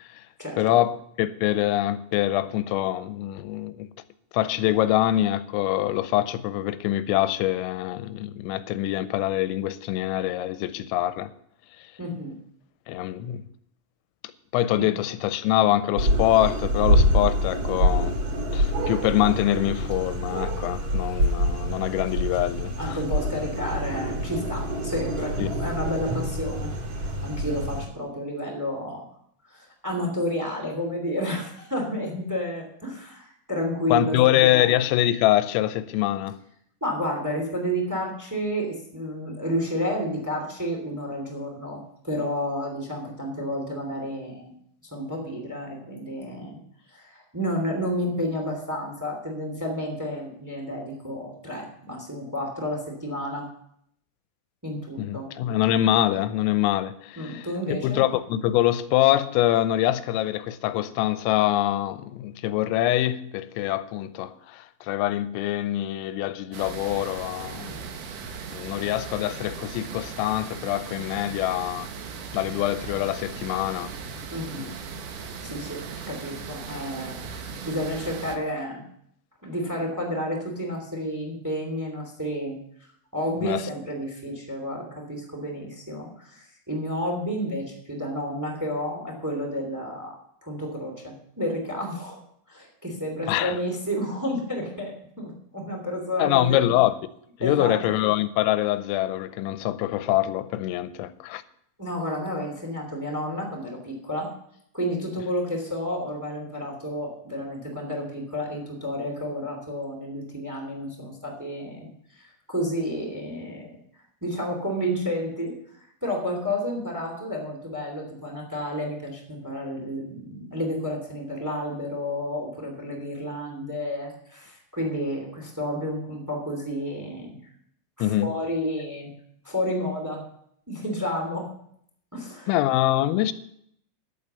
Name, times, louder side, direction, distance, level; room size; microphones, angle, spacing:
voice 1, 0.6-3.9 4.3-11.3 12.9-13.4 14.5-18.2 18.5-23.0 25.4-25.5 33.9-36.4 55.0-57.5 57.8-67.9 68.5-71.9 72.3-73.9 74.6-74.7 83.4-83.6 93.3-93.5 96.2-97.0 97.4-101.4 128.0-128.3 132.5-133.3, left 14 dB, 85° left, 3.3 m, -24 dB
voice 2, 12.0-12.4 14.8-14.9 22.8-26.7 27.2-29.0 29.4-34.8 36.8-44.5 44.9-46.6 46.9-53.5 54.6-55.3 57.1-58.0 74.3-74.7 75.4-78.8 79.4-90.1 90.4-92.2 92.5-96.6 97.4-97.9 101.8-104.3 104.7-113.7 114.2-115.5 116.0-127.3 128.0-129.1 129.4-130.2 130.7-131.5 132.1-132.5, equal, 15° right, 0.6 m, -31 dB
sound 1, 16.0-27.9, equal, 30° right, 3.5 m, -25 dB
sound 2, 66.5-78.4, right 5 dB, 90° right, 1.8 m, -38 dB
11.5 x 8.7 x 6.9 m
omnidirectional pair, 5.9 m